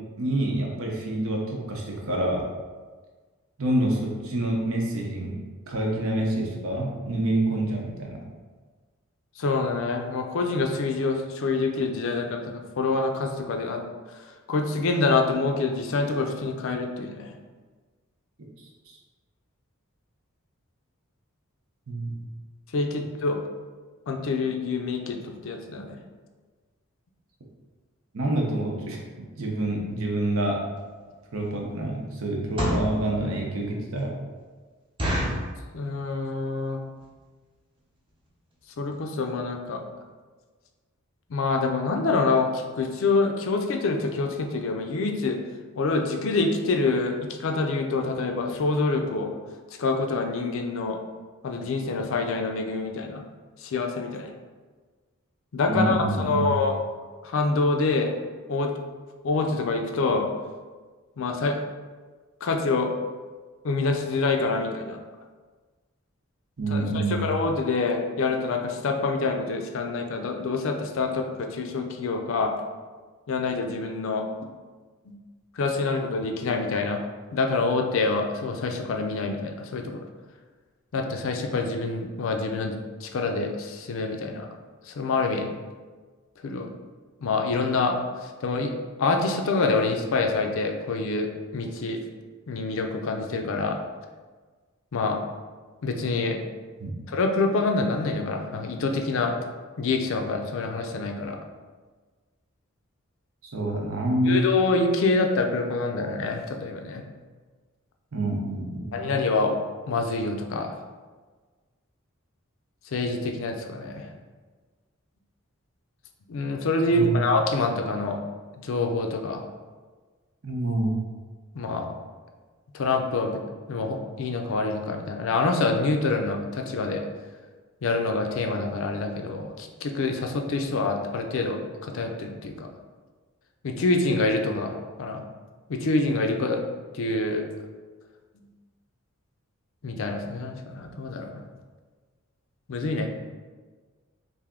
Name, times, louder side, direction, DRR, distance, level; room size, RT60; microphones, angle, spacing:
voice 1, 0.2-2.5 3.6-5.3 5.7-8.2 21.9-22.2 28.1-30.6 31.3-34.1 55.7-56.5 66.6-67.3 96.8-96.9 103.4-104.4 108.1-109.1 116.9-117.2 120.4-121.0, right 1 dB, 70° right, 0 dB, 0.7 m, -27 dB
voice 2, 9.4-13.8 14.5-17.3 22.7-23.4 24.1-26.0 35.7-36.8 38.8-39.8 41.3-45.4 45.8-49.3 49.8-51.0 51.4-53.2 53.6-54.3 55.5-56.8 57.2-58.1 58.5-58.7 59.2-60.3 61.2-61.6 62.4-62.9 63.6-65.0 66.7-72.5 73.3-74.3 75.1-75.2 75.6-77.0 77.3-80.0 80.9-82.8 83.0-84.5 84.9-85.4 86.4-86.7 87.2-88.7 89.0-92.0 92.5-93.8 94.9-95.2 95.8-96.4 97.1-99.4 99.8-101.4 104.2-107.0 108.9-109.6 109.9-110.8 112.9-114.1 116.3-118.2 118.6-119.4 121.5-121.9 122.7-123.4 123.7-127.0 127.8-132.7 133.6-134.7 135.0-135.2 135.7-136.6 136.9-137.5 139.8-141.4 142.7-143.1, left 3 dB, 65° left, 3 dB, 0.4 m, -26 dB
sound 1, 30.8-30.9 31.4-31.6 32.3-33.0 33.5-33.6 34.0-34.1 34.4-34.5 35.0-35.5 36.1-36.4 36.6-36.7 37.0-37.2 37.8-37.9 38.1-38.3 38.6-38.7 38.9-39.0, equal, 25° right, 0.7 m, -28 dB
3.4 x 2.6 x 3.6 m, 1.4 s
head